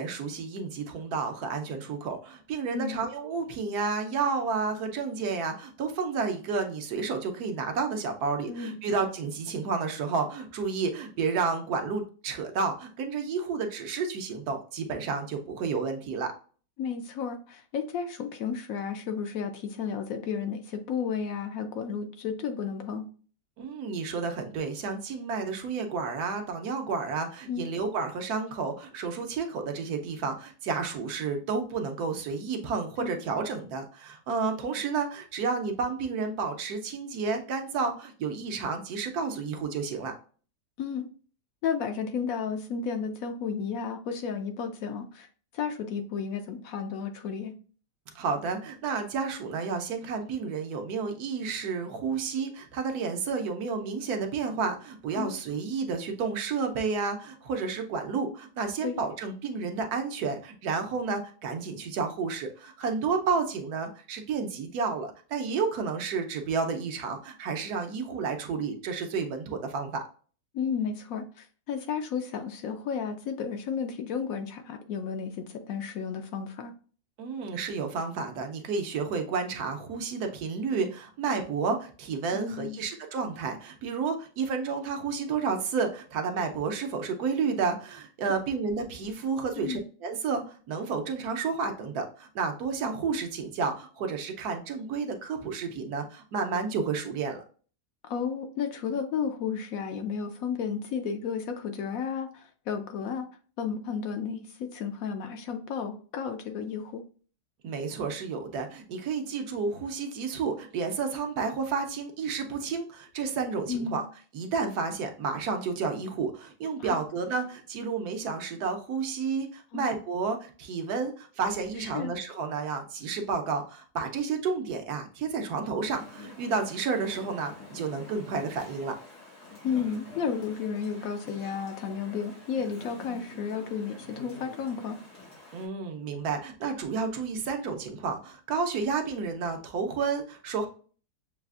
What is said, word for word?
熟悉应急通道和安全出口，病人的常用物品呀、药啊和证件呀，都放在一个你随手就可以拿到的小包里。嗯，遇到紧急情况的时候，注意别让管路扯到，跟着医护的指示去行动，基本上就不会有问题了。没错儿。哎，家属平时啊，是不是要提前了解病人哪些部位啊，还有管路绝对不能碰？嗯，你说的很对，像静脉的输液管儿啊、导尿管儿啊、引嗯，流管儿和伤口、手术切口的这些地方，家属是都不能够随意碰或者调整的。呃，同时呢，只要你帮病人保持清洁、干燥，有异常及时告诉医护就行了。嗯，那晚上听到心电的监护仪啊或血氧仪报警，家属第一步应该怎么判断和处理？好的，那家属呢要先看病人有没有意识、呼吸，他的脸色有没有明显的变化，不要嗯，随意的去动设备呀、或者是管路。那先对。保证病人的安全，然后呢赶紧去叫护士。很多报警呢是电极掉了，但也有可能是指标的异常，还是让医护来处理，这是最稳妥的方法。嗯，没错儿。那家属想学会啊，基本生命体征观察，有没有哪些简单实用的方法儿？嗯，是有方法的。你可以学会观察呼吸的频率、脉搏、体温和意嗯，识的状态。比如，一分钟他呼吸多少次，他的脉搏是否是规律的，呃，病人的皮肤和嘴唇的嗯，颜色能否正常说话等等。那多向护士请教，或者是看正规的科普视频呢，慢慢就会熟练了。哦，那除了问护士啊，有没有方便记的一个小口诀儿啊、表格啊，帮我们判断哪些情况要马上报告这个医护？没错，是有的。你可以记住呼吸急促、脸色苍白或发青、意识不清这三种情嗯，况，一旦发现，马上就叫医护。用表好，格呢记录每小时的呼吸、脉嗯，搏、体温，发现异常的是，时候呢要及时报告，把这些重点呀贴在床头上，遇到急事儿的时候呢，你就能更快的反应了。嗯，那如果病人有高血压、糖尿病，夜里照看时要注意哪些突发状况？嗯，明白。那主要注意三种情况：高血压病人呢头昏、说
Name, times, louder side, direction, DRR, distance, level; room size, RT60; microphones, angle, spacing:
voice 1, 0.0-16.3 23.6-40.1 48.1-70.0 77.2-97.4 107.6-114.0 114.3-128.9 135.5-140.7, right 5 dB, 75° right, 4 dB, 1.2 m, -31 dB
voice 2, 8.5-8.8 16.8-23.1 27.5-27.7 33.0-33.1 40.8-41.1 41.6-45.3 45.5-47.5 55.2-55.4 58.8-59.0 70.5-76.7 82.3-82.8 89.6-89.8 98.0-103.3 103.6-107.0 113.7-114.0 116.8-117.0 119.7-119.9 121.8-122.1 129.6-135.0, left 6 dB, 70° left, 7 dB, 0.9 m, -33 dB
Chatter / Stream, 125.9-135.7, left 3 dB, 90° left, 2.5 m, -47 dB
6.7 x 2.4 x 2.3 m, 0.40 s
omnidirectional pair, 1.7 m